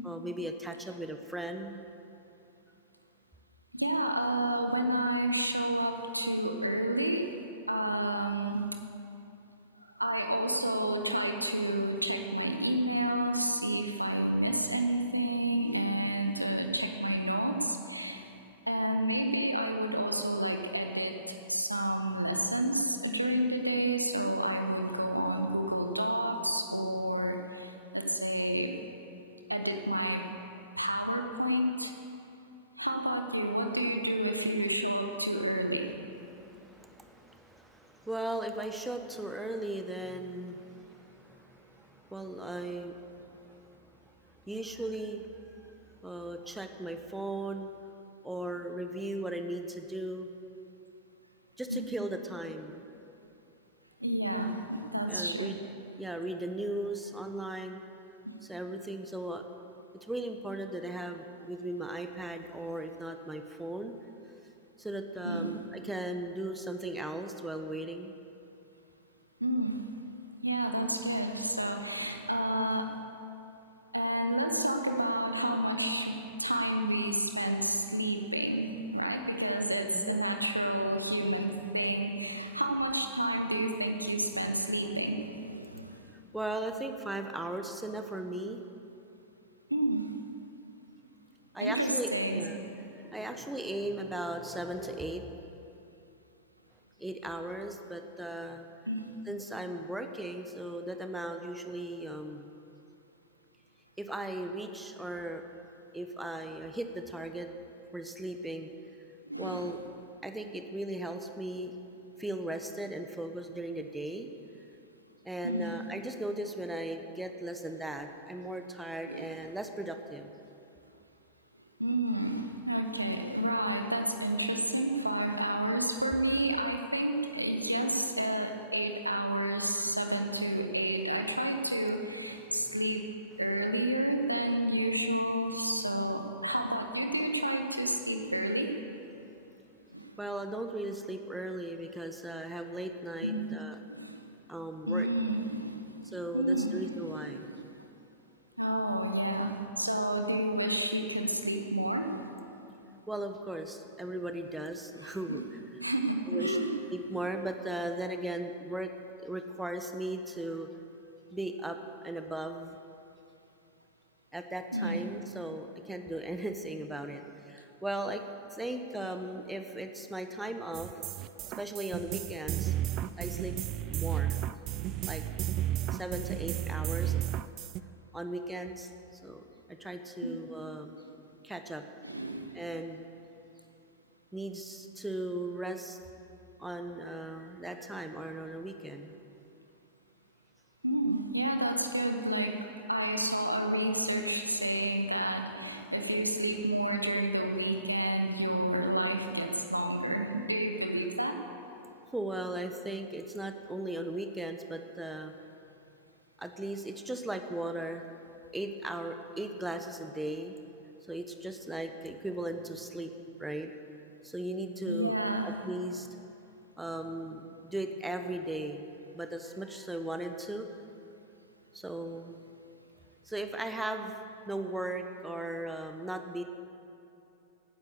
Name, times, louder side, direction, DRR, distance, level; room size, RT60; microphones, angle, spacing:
voice 1, 0.0-1.8 36.3-43.6 43.9-44.1 44.4-45.7 46.0-47.7 48.2-50.3 51.6-52.9 55.1-55.6 56.0-57.8 58.4-59.4 60.0-63.9 64.8-68.1 79.9-80.2 86.3-88.6 91.5-92.6 92.9-95.5 97.0-98.7 99.3-102.5 104.0-105.7 105.9-107.5 107.9-108.7 109.4-109.8 110.2-111.8 112.2-114.3 115.2-120.3 132.5-132.8 140.2-143.8 144.5-145.1 146.0-147.4 153.1-155.4 156.3-156.6 156.9-158.9 159.2-160.7 161.3-162.8 164.3-168.2 168.5-170.9 171.6-172.7 173.2-173.6 173.9-174.4 175.1-175.2 175.9-177.2 178.1-179.4 179.7-180.9 181.4-181.8 182.5-183.0 184.3-186.0 186.6-189.2 202.1-205.3 206.4-208.0 208.5-210.6 211.1-213.1 213.4-213.7 214.2-215.1 215.4-216.1 216.8-218.9 219.1-220.6 221.7-222.4 223.2-224.1 224.5-226.4, right 1 dB, 5° right, 6 dB, 1.2 m, -37 dB
voice 2, 3.7-7.3 7.7-8.6 10.0-18.3 18.7-28.8 29.5-30.3 30.7-31.9 32.8-35.9 51.7-51.8 54.0-55.5 58.2-58.3 65.2-65.5 69.4-69.8 70.4-72.9 73.9-86.1 89.7-90.2 91.6-92.5 98.9-99.1 109.3-109.7 115.4-115.7 119.0-119.3 121.8-133.0 133.4-138.8 139.9-140.1 143.2-143.4 143.8-144.2 144.9-147.7 148.6-152.3 155.0-155.4 155.8-156.8 164.7-165.0 180.2-180.3 181.0-181.1 182.0-182.5 190.8-192.6 192.9-201.4 214.9-215.5, right 1 dB, 85° right, 7 dB, 1.0 m, -30 dB
sound 1, 170.7-177.8, right 13 dB, 35° right, 0.4 m, -33 dB
17.5 x 9.6 x 6.8 m, 2.9 s
figure-of-eight pair, 90°, 0 cm